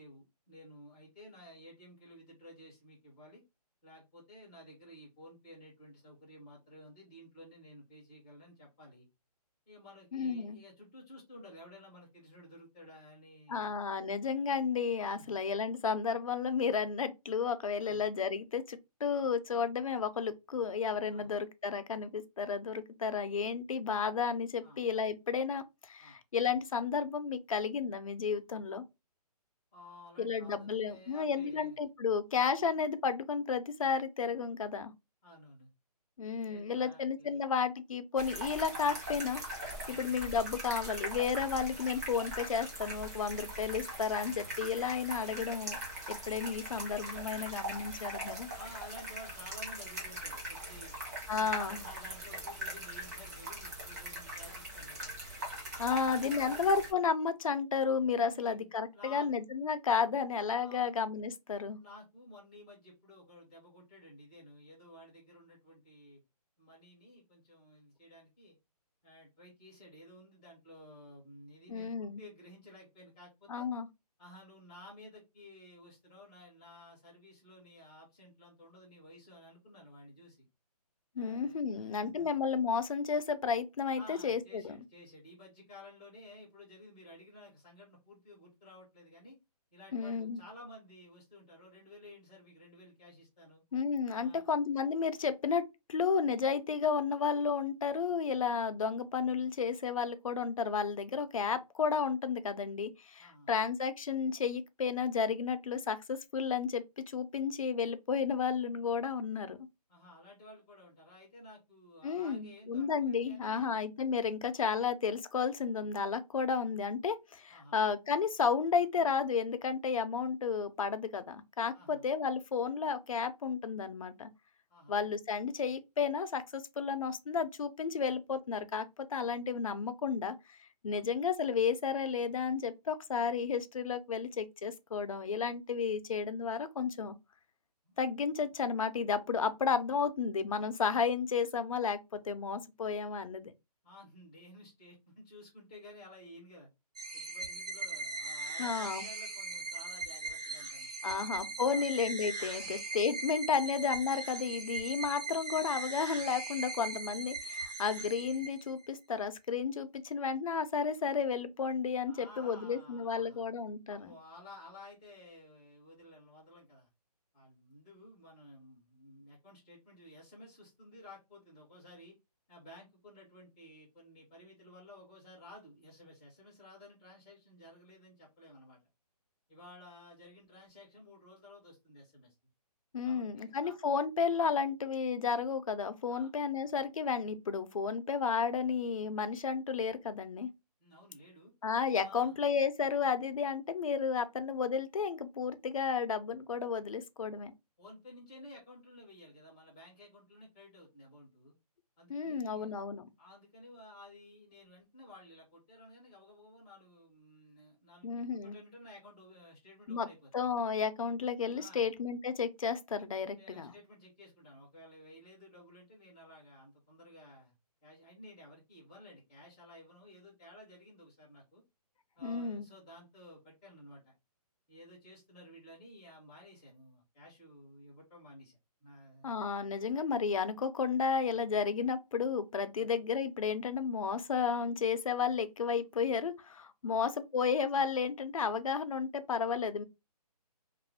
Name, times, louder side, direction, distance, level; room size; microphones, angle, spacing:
voice 1, 0.0-3.4 3.8-9.1 9.7-13.7 15.1-15.4 17.8-18.0 21.1-21.3 24.6-24.8 26.0-26.2 29.7-31.8 35.2-35.7 36.3-37.4 39.9-40.0 48.5-50.9 51.4-55.2 55.8-56.8 58.2-59.3 60.6-60.9 61.8-66.2 66.6-68.6 69.0-73.7 74.2-80.5 81.1-82.3 84.0-89.4 89.7-93.6 94.1-94.5 103.2-103.5 109.9-113.8 117.5-117.8 121.7-122.0 124.7-125.0 130.9-131.0 137.8-138.0 143.8-146.7 147.1-151.9 152.4-152.8 158.0-158.1 162.1-163.5 163.9-166.9 167.3-172.1 172.5-178.8 179.5-182.3 183.0-183.8 186.1-186.3 186.6-186.7 190.8-191.5 192.0-192.3 197.8-201.6 202.0-202.8 203.2-210.3 211.5-211.9 213.4-217.5 217.8-221.6 222.2-224.1 224.7-229.4 232.7-232.9 236.8-237.0, left 1 dB, 10° left, 0.6 m, -54 dB
voice 2, 10.1-10.6 13.5-28.8 30.2-34.9 36.2-45.8 46.1-48.5 51.3-51.8 55.8-61.8 71.7-72.2 73.5-73.9 81.2-84.8 89.9-90.4 93.7-109.7 112.0-124.3 124.9-137.2 138.0-143.5 148.6-149.0 151.0-164.1 182.9-190.5 191.6-197.5 202.1-203.1 208.0-208.6 209.9-210.1 210.3-213.7 222.2-222.7 229.2-239.8, left 6 dB, 55° left, 0.5 m, -32 dB
Nolde Forest - Small Stream, 38.2-56.9, right 1 dB, 25° right, 0.8 m, -41 dB
sound 1, 146.9-158.9, right 3 dB, 75° right, 1.2 m, -40 dB
2.4 x 2.1 x 3.3 m
hypercardioid pair, 170°, 21 cm